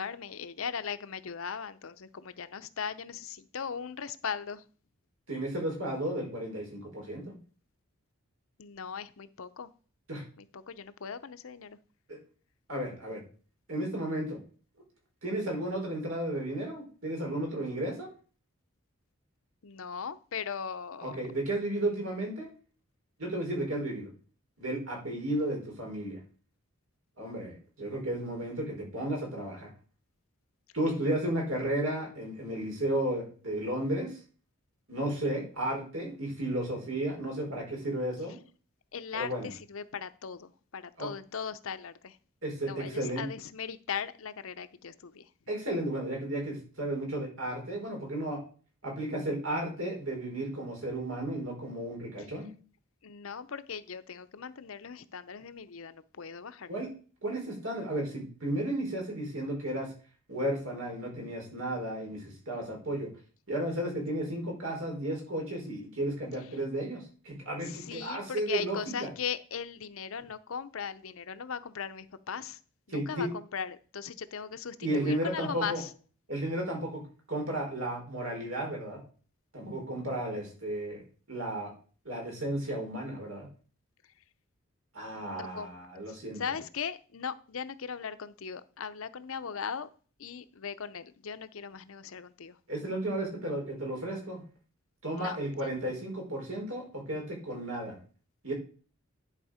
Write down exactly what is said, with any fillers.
ella era la que me ayudaba, entonces como ya no está, yo necesito un respaldo. Tienes el respaldo del cuarenta y cinco por ciento. No, es muy poco, muy poco, yo no puedo con ese dinero. A ver, a ver, en este momento, ¿tienes alguna otra entrada de dinero? ¿Tienes algún otro ingreso? No, pero... Ok, ¿de qué has vivido últimamente? Yo te voy a decir de qué has vivido. Del apellido de tu familia. Hombre, yo creo que es momento que te pongas a trabajar. Tú estudiaste una carrera en, en el Liceo de Londres, no sé, arte y filosofía, no sé para qué sirve eso. El arte bueno. sirve para todo, para todo, oh. en todo está el arte. Es, no vayas excelente. a desmeritar la carrera que yo estudié. Excelente, bueno, ya, ya que sabes mucho de arte, bueno, ¿por qué no aplicas el arte de vivir como ser humano y no como un ricachón? No, porque yo tengo que mantener los estándares de mi vida, no puedo bajar. ¿Cuál, cuál es el estándar? A ver, si primero iniciaste diciendo que eras huérfana y no tenías nada y necesitabas apoyo, y ahora sabes que tienes cinco casas, diez coches y quieres cambiar tres de ellos. ¿Qué, a ver, sí, ¿qué porque hay lógica? Cosas que el dinero no compra, el dinero no va a comprar mis papás, sí, nunca sí. va a comprar, entonces yo tengo que sustituir con algo tampoco, más. El dinero tampoco compra la moralidad, ¿verdad? Tampoco compra este, la... la decencia humana, ¿verdad? Ah, no, lo siento. ¿Sabes qué? No, ya no quiero hablar contigo. Habla con mi abogado y ve con él. Yo no quiero más negociar contigo. Esta es la última vez que te lo, que te lo ofrezco. Toma no. el cuarenta y cinco por ciento o quédate con nada. Y el...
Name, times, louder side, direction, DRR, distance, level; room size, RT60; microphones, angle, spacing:
voice 1, 0.0-4.6 8.6-9.7 10.4-11.8 19.6-21.1 38.9-42.2 42.7-45.3 53.0-56.7 67.6-72.6 72.9-75.9 85.3-85.7 86.1-89.9 90.2-92.6 95.2-95.8, left 6 dB, 75° left, 12 dB, 0.6 m, -38 dB
voice 2, 5.3-7.3 10.1-10.2 12.1-12.2 12.7-13.2 13.7-14.4 15.2-18.1 21.0-22.5 23.2-24.1 24.6-26.2 27.2-29.7 30.7-34.2 34.9-38.4 39.1-39.5 41.0-41.1 42.4-43.2 45.5-48.4 48.8-52.5 56.7-56.9 57.2-59.9 60.3-63.1 63.5-69.1 72.9-73.3 74.8-75.8 76.3-77.0 77.3-79.0 79.5-81.0 81.3-81.7 82.0-83.5 84.9-86.4 92.7-94.4 95.0-97.9 98.4-98.5, right 1 dB, 80° right, 0 dB, 4.4 m, -33 dB
11.0 x 4.9 x 5.0 m, 0.39 s
head